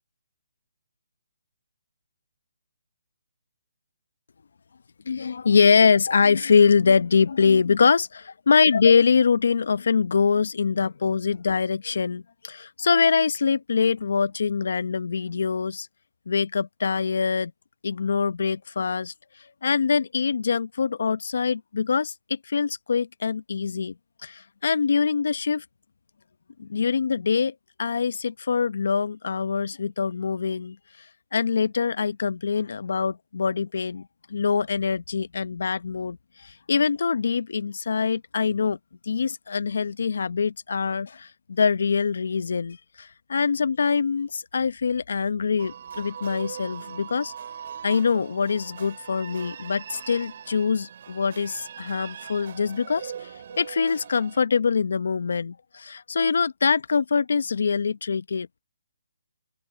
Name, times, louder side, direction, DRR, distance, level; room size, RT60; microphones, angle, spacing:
voice 1, 5.1-15.9 16.3-17.5 17.8-19.1 19.6-23.9 24.2-25.6 26.6-27.5 27.8-30.8 31.3-38.8 39.1-47.3 47.8-53.3 53.6-58.5, left 5 dB, 70° left, 1.0 m, -24 dB
sound 1, 45.6-54.4, right 8 dB, 50° right, 4.1 m, -41 dB
open air
hypercardioid pair, 160°, 0 cm